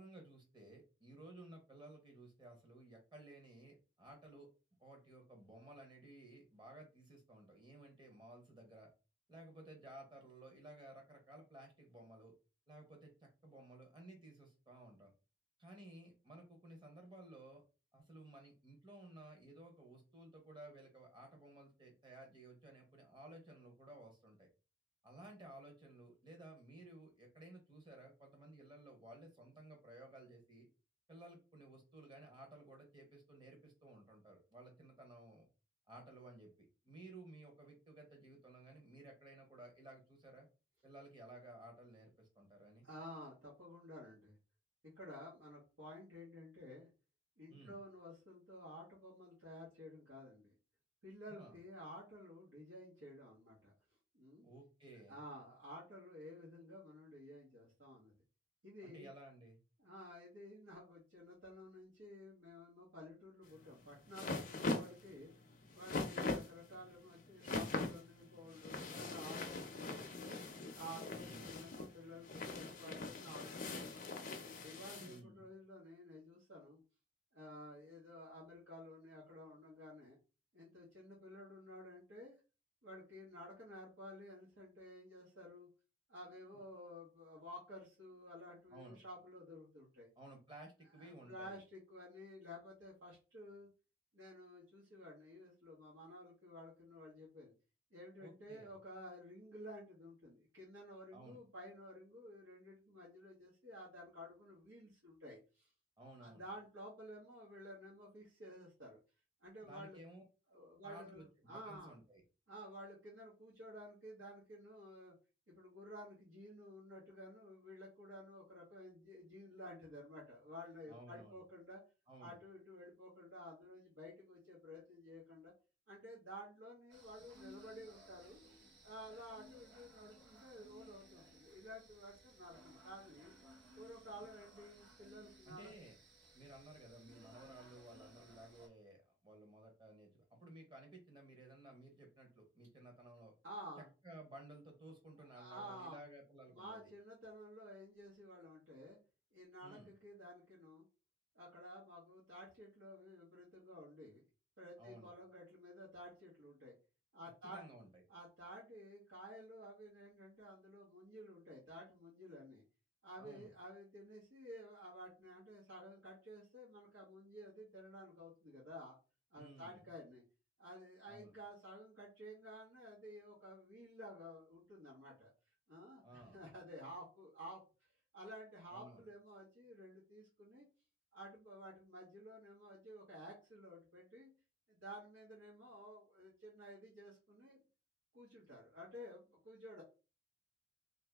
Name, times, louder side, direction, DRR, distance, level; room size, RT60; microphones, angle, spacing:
voice 1, 0.0-4.5 4.8-8.9 9.3-12.3 12.7-15.1 15.6-17.6 17.9-24.5 25.0-30.7 31.1-35.5 35.9-36.5 36.8-40.5 40.8-42.9 47.5-47.8 51.3-51.6 54.4-55.2 58.8-59.6 68.9-69.2 71.1-71.6 75.0-75.5 88.7-89.0 90.2-91.6 98.2-98.8 101.1-101.4 106.0-106.4 109.6-110.2 110.8-112.2 120.9-121.4 122.1-122.4 135.5-136.0 136.3-143.3 144.0-146.9 149.6-149.9 154.8-155.1 157.5-158.0 163.2-163.5 169.4-169.8 171.1-171.3 176.0-176.4 178.7-179.0, right 1 dB, 25° right, 2 dB, 0.9 m, -57 dB
voice 2, 42.8-44.4 45.0-46.9 47.4-50.5 51.0-53.7 54.1-54.5 55.1-58.1 58.6-59.1 59.8-65.3 65.7-70.4 70.8-74.0 74.6-76.8 77.3-80.2 80.5-82.3 82.8-85.7 86.1-90.1 91.0-93.7 94.1-97.5 97.9-105.7 106.2-109.0 109.4-110.0 110.5-111.9 112.5-115.1 115.5-121.8 122.2-125.5 125.9-128.4 128.8-133.3 133.8-135.7 143.4-143.9 145.3-146.0 146.5-149.0 149.3-150.8 151.3-154.2 154.6-156.7 157.1-157.6 158.1-162.6 163.0-169.0 169.3-170.2 170.6-175.3 175.7-177.6 178.1-180.7 181.1-184.3 184.7-187.6 188.1-189.8, equal, 80° right, -6 dB, 1.2 m, -53 dB
sound 1, 63.5-75.2, left 2 dB, 45° left, 0.5 m, -43 dB
sound 2, 126.9-138.7, right 1 dB, 60° right, 1.0 m, -62 dB
2.7 x 2.6 x 3.4 m, 0.31 s
head